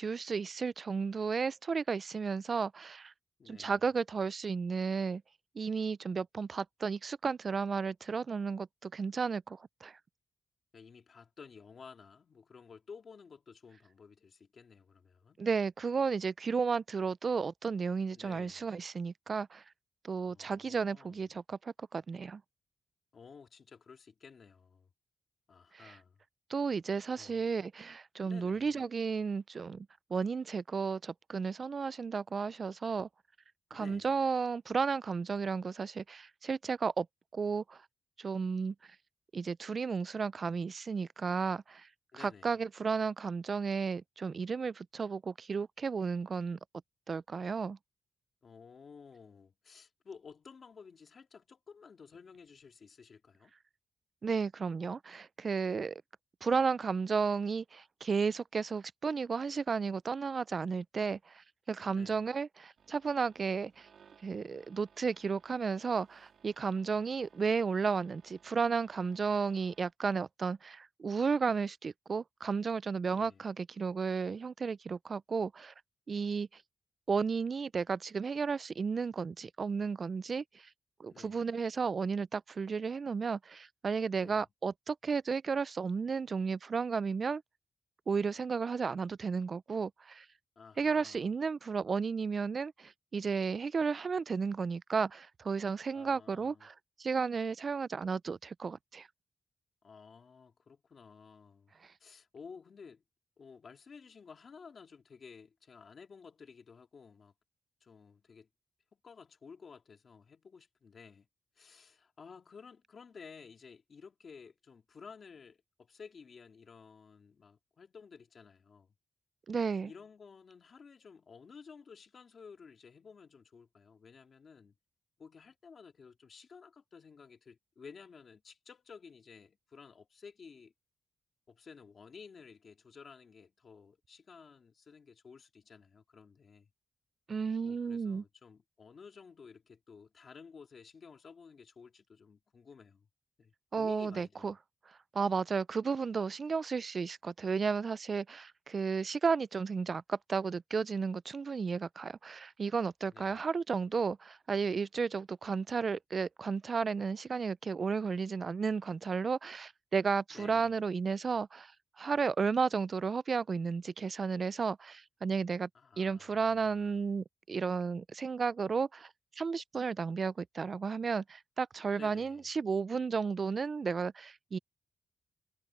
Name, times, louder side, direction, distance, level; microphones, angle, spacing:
voice 1, 0.0-3.1 3.5-5.2 5.6-10.0 15.4-19.6 20.0-22.4 25.7-26.0 26.5-33.1 33.7-37.1 37.3-37.8 38.2-38.7 39.3-41.9 42.2-46.6 47.1-47.8 54.2-55.9 56.4-63.9 64.2-75.7 76.1-76.5 77.1-80.7 81.0-87.4 88.1-90.3 90.8-99.1 119.5-119.9 137.3-138.2 143.7-144.5 145.1-161.7 162.0-165.7 166.0-169.1 169.4-174.6, right 5 dB, 45° right, 0.3 m, -33 dB
voice 2, 3.4-3.8 10.7-15.4 18.1-18.7 20.2-21.2 23.1-24.9 25.5-26.2 27.2-27.5 28.2-28.7 33.7-34.1 42.1-42.5 48.4-53.5 61.9-62.2 73.1-73.5 81.1-81.4 84.2-84.5 90.6-91.3 95.9-96.7 99.8-101.7 102.0-103.0 103.4-107.3 107.8-108.5 109.0-111.3 111.6-118.9 119.9-124.7 125.2-130.7 131.5-136.7 137.6-143.1 143.4-144.6 153.1-153.4 160.3-160.8 165.7-167.0 171.9-172.5, left 5 dB, 50° left, 2.3 m, -54 dB
sound 1, 62.8-69.9, right 7 dB, 70° right, 3.0 m, -64 dB
wide cardioid pair, 130°, 0 cm